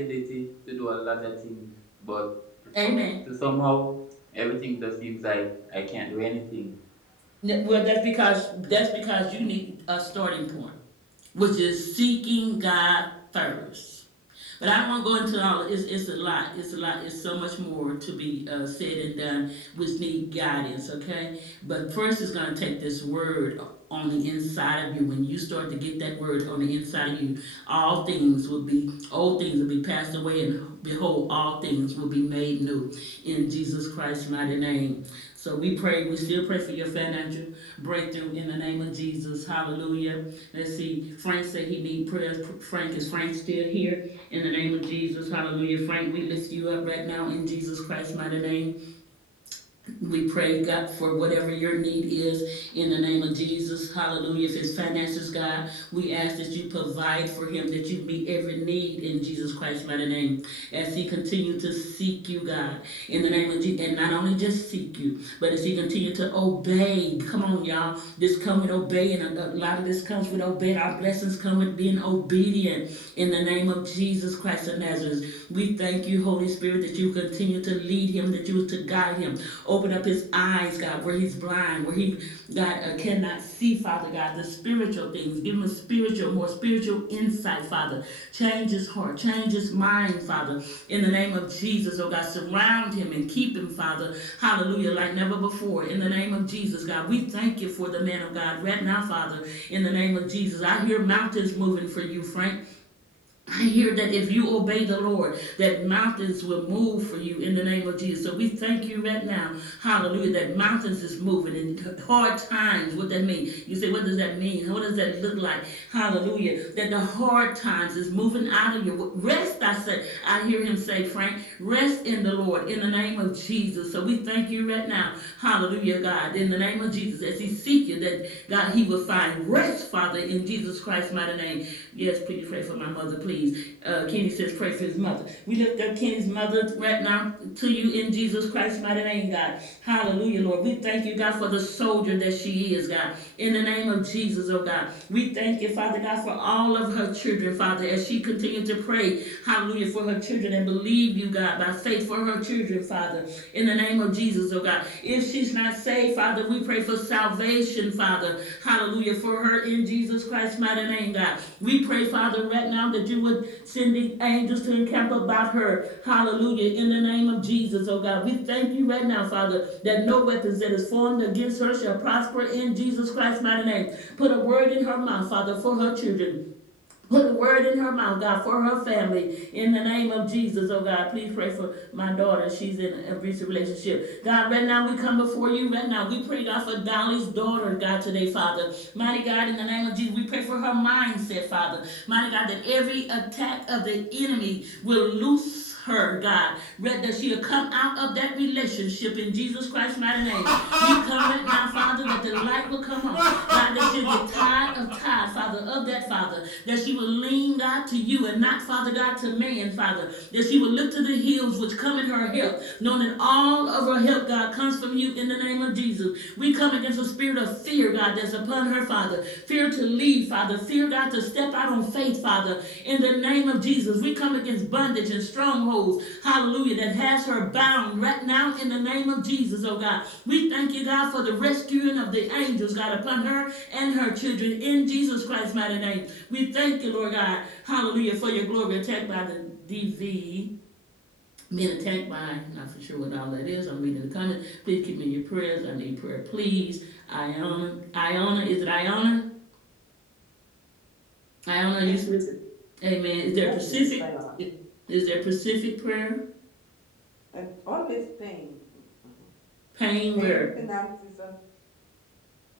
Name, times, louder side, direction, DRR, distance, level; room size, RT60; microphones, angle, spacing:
voice 1, 0.0-1.7 2.0-2.2 2.8-2.9 3.4-3.9 4.3-6.7, right 2 dB, 5° left, -5 dB, 0.9 m, -29 dB
voice 2, 2.7-3.2 7.4-10.7 11.3-13.1 13.3-14.0 14.3-48.9 50.0-102.8 103.5-176.4 177.1-240.5 241.5-249.3 251.5-252.2 252.8-254.0 254.9-256.2 259.7-260.5, right 1 dB, 30° right, -2 dB, 0.7 m, -25 dB
Laughter, 200.2-202.7 203.1-205.2, right 1 dB, 70° right, 0.9 m, -23 dB
voice 3, 254.0-254.3 257.3-258.8 259.2-259.3 260.2-261.3, equal, 25° left, -2 dB, 0.5 m, -33 dB
3.3 x 2.5 x 2.7 m, 0.62 s
head